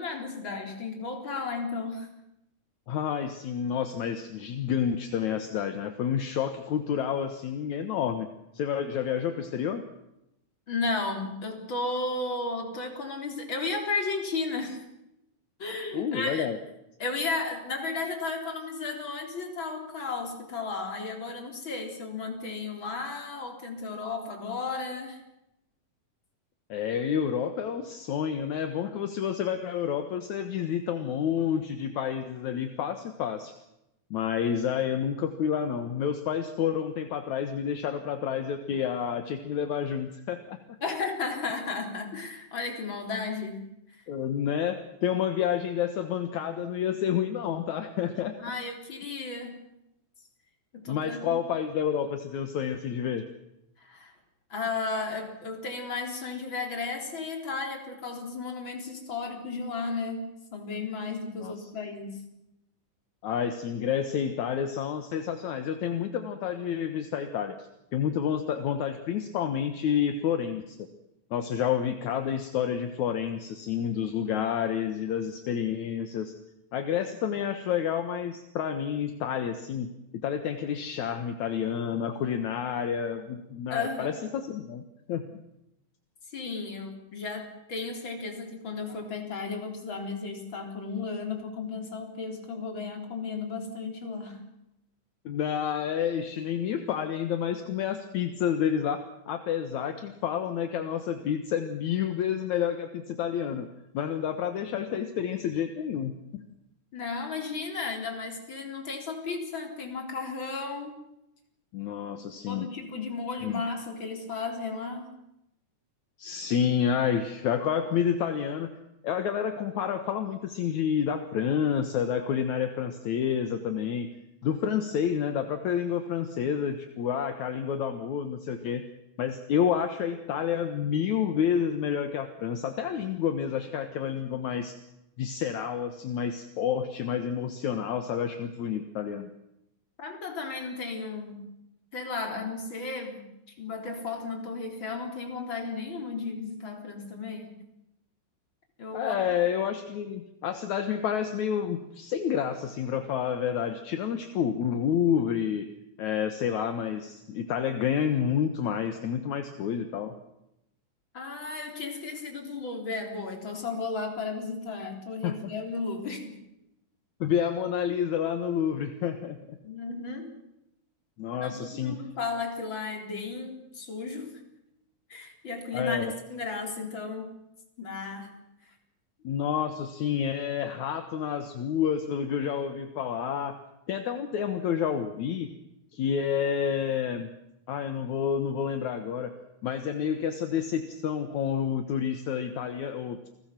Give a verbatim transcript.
da cidade, tem que voltar lá então. Ai, sim, nossa, mas gigante também a cidade, né? Foi um choque cultural, assim, enorme. Você vai- já viajou para o exterior? Não, eu tô, tô economizando. Eu ia pra Argentina. Uh, legal. Eu ia, na verdade, eu tava economizando antes de estar o caos que tá lá. Aí agora eu não sei se eu mantenho lá ou tento Europa agora. É, Europa é um sonho, né? É bom que se você vai para a Europa, você visita um monte de países ali, fácil, fácil. Mas ah, eu nunca fui lá, não. Meus pais foram um tempo atrás, me deixaram para trás e eu fiquei, ah, tinha que me levar junto. Olha que maldade. Né? Ter uma viagem dessa bancada não ia ser ruim, não, tá? Ai, eu queria. Eu tô Mas qual pensando. país da Europa você tem o sonho assim de ver? Ah, eu, eu tenho mais sonho de ver a Grécia e a Itália por causa dos monumentos históricos de lá, né? São bem mais do que os outros Nossa. países. Ai, sim, Grécia e Itália são sensacionais. Eu tenho muita vontade de visitar a Itália. Tenho muita vonta- vontade, principalmente Florença. Nossa, eu já ouvi cada história de Florença, assim, dos lugares e das experiências. A Grécia também acho legal, mas para mim, Itália, assim, Itália tem aquele charme italiano, a culinária, na- parece Aham. sensacional. Sim, eu já tenho certeza que quando eu for para Itália eu vou precisar me exercitar por um ano para compensar o peso que eu vou ganhar comendo bastante lá. Na, é, ixi, nem me fale, ainda mais comer as pizzas deles lá. Apesar que falam, né, que a nossa pizza é mil vezes melhor que a pizza italiana. Mas não dá pra deixar de ter experiência de jeito nenhum. Não, imagina, ainda mais que não tem só pizza, tem macarrão, Nossa, todo sim. tipo de molho, massa que eles fazem lá. Sim, ai, a a comida italiana. é, A galera compara, fala muito assim de, da França, da culinária francesa também, do francês, né, da própria língua francesa, tipo, ah, que é a língua do amor, não sei o quê. Mas eu acho a Itália mil vezes melhor que a França, até a língua mesmo, acho que é aquela língua mais visceral, assim, mais forte, mais emocional, sabe? Eu acho muito bonito o italiano. Sabe que eu também não tenho, sei lá, a não ser tipo, bater foto na Torre Eiffel, não tenho vontade nenhuma de visitar a França também. Eu É, eu acho que a cidade me parece meio sem graça, assim, pra falar a verdade. Tirando, tipo, o Louvre, é, sei lá, mas Itália ganha muito mais, tem muito mais coisa e tal. Ah, eu tinha esquecido do Louvre. É, bom, então eu só vou lá para visitar a Torre Eiffel e o Louvre. Ver a Mona Lisa lá no Louvre. Uhum. Não, Nossa, todo mundo sim. fala que lá é bem sujo e a culinária é sem É, graça, então. Ah. nossa, sim, é rato nas ruas, pelo que eu já ouvi falar. Tem até um termo que eu já ouvi que é. Ah, eu não vou, não vou lembrar agora, mas é meio que essa decepção com o turista italiano,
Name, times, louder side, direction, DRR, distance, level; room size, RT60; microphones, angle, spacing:
voice 1, 0.0-2.1 10.7-14.8 15.6-16.5 17.0-25.2 40.8-43.7 48.4-49.6 50.7-51.5 53.8-54.1 54.5-62.3 83.7-84.2 86.3-94.4 106.9-111.0 112.5-115.1 140.0-141.5 141.9-143.3 143.6-147.5 148.8-149.2 161.1-166.4 169.6-170.4 171.4-174.4 175.1-177.3 177.8-178.3, left 4 dB, 35° left, 3 dB, 4.6 m, -34 dB
voice 2, 2.9-8.3 8.5-9.9 15.9-16.6 26.7-33.6 34.1-40.6 44.1-48.4 50.9-53.3 61.4-61.5 63.2-70.8 71.3-76.3 76.7-79.9 80.2-84.8 85.1-85.3 95.3-106.4 111.7-112.7 113.4-113.6 116.2-118.8 119.0-124.1 124.4-128.8 129.2-134.7 135.2-139.3 148.9-155.7 156.0-160.1 165.2-165.4 167.2-169.6 171.2-172.0 175.7-176.2 179.2-183.6 183.9-185.5 185.9-187.3 187.7-189.3 189.6-193.2, left 8 dB, 70° left, 7 dB, 2.6 m, -29 dB
29.5 x 20.0 x 6.0 m, 0.85 s
omnidirectional pair, 3.6 m